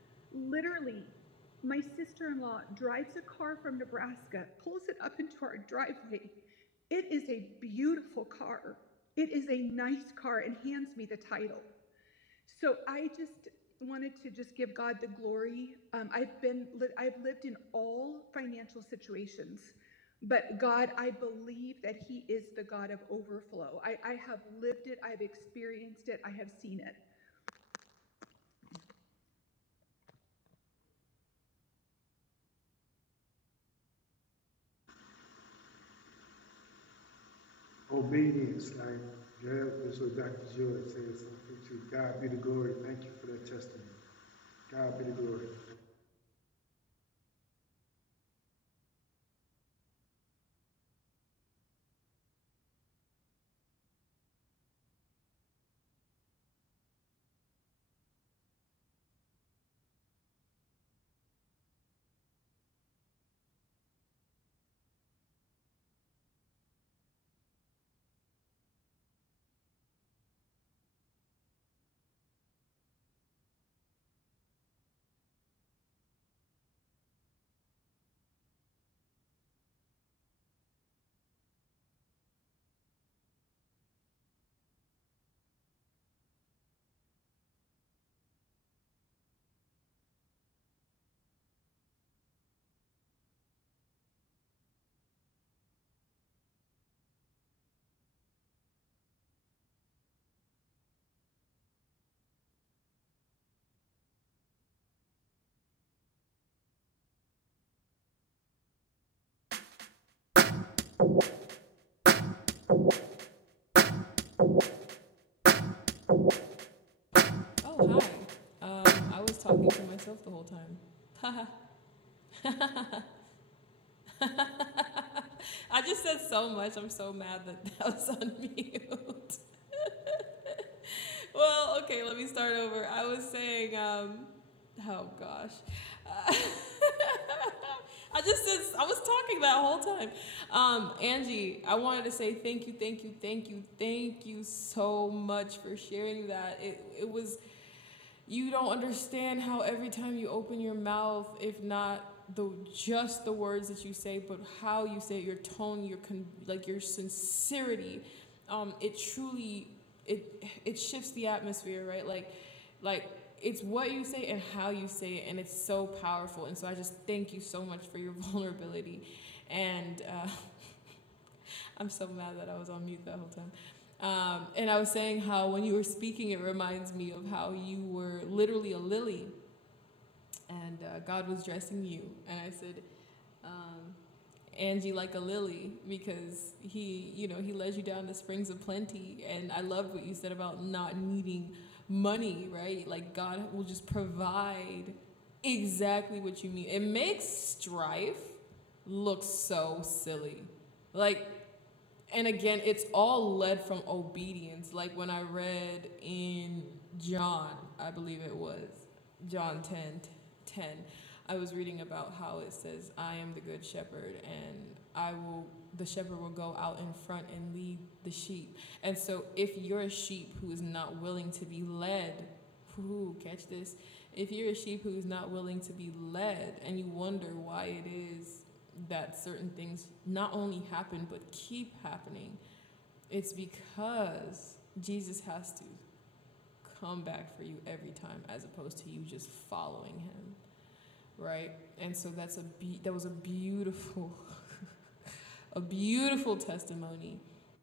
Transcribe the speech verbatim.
Literally, my sister-in-law drives a car from Nebraska, pulls it up into our driveway. It is a beautiful car. It is a nice car, and hands me the title. So I just wanted to just give God the glory. Um, I've been, I've lived in all financial situations, but God, I believe that He is the God of overflow. I, I have lived it. I've experienced it. I have seen it. Obedience, right? Yeah, that's what Doctor Joy said something too. God be the glory. Thank you for that testimony. God be the glory. Oh, hi. Um, I was talking to myself the whole time. I just said so much. I'm so mad that that was on mute. Well, okay, let me start over. I was saying, um, oh gosh. Uh, I just said, I was talking that whole time. Um, Angie, I wanted to say thank you, thank you, thank you, thank you so much for sharing that. It it was, you don't understand how every time you open your mouth, if not the just the words that you say, but how you say it, your tone, your con, like your sincerity, um, it truly it it shifts the atmosphere, right? Like like. It's what you say and how you say it, and it's so powerful. And so I just thank you so much for your vulnerability. And uh, I'm so mad that I was on mute that whole time. Um, and I was saying how when you were speaking, it reminds me of how you were literally a lily, and uh, God was dressing you. And I said, um, Angie, like a lily, because he, you know, he led you down the springs of plenty. And I loved what you said about not needing money, right? Like God will just provide exactly what you need. It makes strife look so silly. Like, and again, it's all led from obedience. Like when I read in John, I believe it was John ten ten, I was reading about how it says, I am the good shepherd, and I will, the shepherd will go out in front and lead the sheep. And so if you're a sheep who is not willing to be led, whoo, catch this, if you're a sheep who is not willing to be led, and you wonder why it is that certain things not only happen, but keep happening, it's because Jesus has to come back for you every time, as opposed to you just following him, right? And so that's a be- that was a beautiful, a beautiful testimony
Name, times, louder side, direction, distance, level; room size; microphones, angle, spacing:
voice 1, 0.3-1.1 1.6-6.2 6.5-6.6 6.9-8.7 9.2-11.6 12.1-13.3 13.8-25.3 25.5-26.9 28.7-28.8, left 3 dB, 65° left, 1.0 m, -38 dB
voice 2, 35.0-45.7, left 1 dB, 90° left, 4.5 m, -39 dB
sound 1, 109.5-109.8 110.4-111.5 112.0-113.0 113.7-114.9 115.4-116.6 117.1-118.3 118.8-120.0, right 4 dB, 60° right, 1.0 m, -24 dB
voice 3, 117.6-118.2 118.6-120.8 121.2-121.5 122.3-123.0 124.2-124.5 124.8-124.9 125.1-128.5 129.7-130.6 130.8-134.2 134.8-144.4 144.7-147.3 148.3-152.0 152.4-157.1 157.5-158.0 158.5-159.6 160.1-162.2 162.8-163.0 163.4-170.4 171.5-173.5 174.0-179.3 180.5-182.7 183.4-183.9 184.6-186.3 186.7-191.5 191.9-194.8 195.4-197.1 197.4-198.1 198.9-200.3 200.9-201.2 202.1-208.7 209.2-210.0 210.5-210.8 211.3-214.7 214.9-215.5 215.7-222.1 222.8-223.6 224.2-228.2 228.8-229.8 230.1-231.1 231.3-232.3 233.1-233.5 233.8-234.3 234.8-235.4 236.8-239.2 239.5-240.1 241.2-241.5 241.8-244.1 245.1-247.2, left 3 dB, 30° left, 1.8 m, -36 dB
26.0 x 22.0 x 9.9 m
head